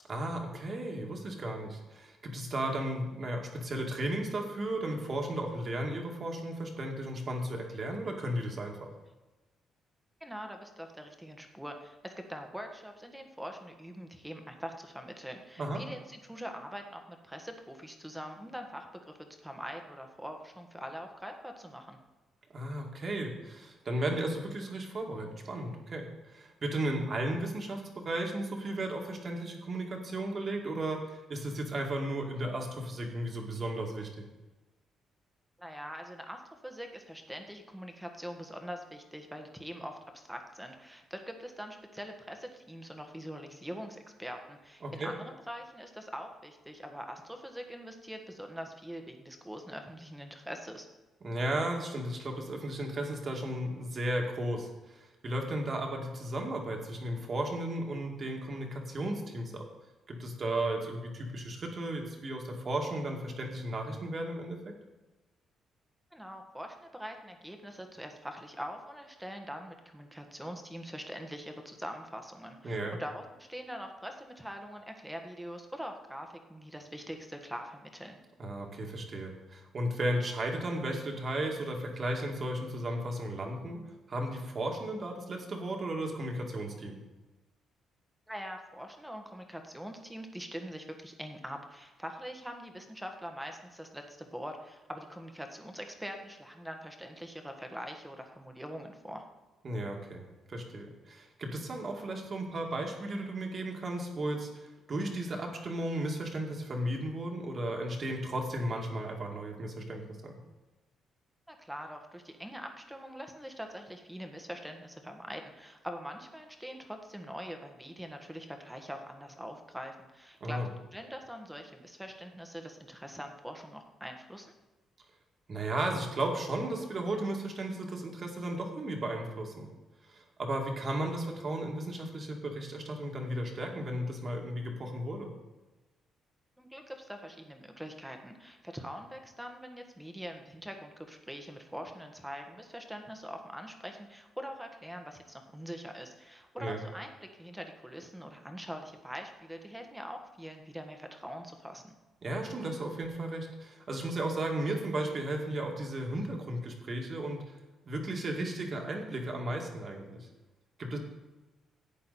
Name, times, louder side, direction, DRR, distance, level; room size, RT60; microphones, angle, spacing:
voice 1, 0.1-8.9 15.6-15.8 22.5-34.3 44.8-45.1 51.2-59.7 60.1-64.8 72.6-72.9 78.4-83.8 84.1-87.0 99.6-110.3 120.4-120.7 125.5-129.7 130.1-135.3 146.6-146.8 152.2-157.4 157.8-160.3 160.8-161.0, right 1 dB, 45° right, 1 dB, 2.3 m, -35 dB
voice 2, 10.2-22.0 35.6-50.9 66.1-78.2 88.3-99.2 111.5-124.5 136.6-152.0, equal, 5° right, 4 dB, 1.5 m, -43 dB
11.5 x 8.4 x 4.3 m, 1.1 s
cardioid pair, 90°, 0 cm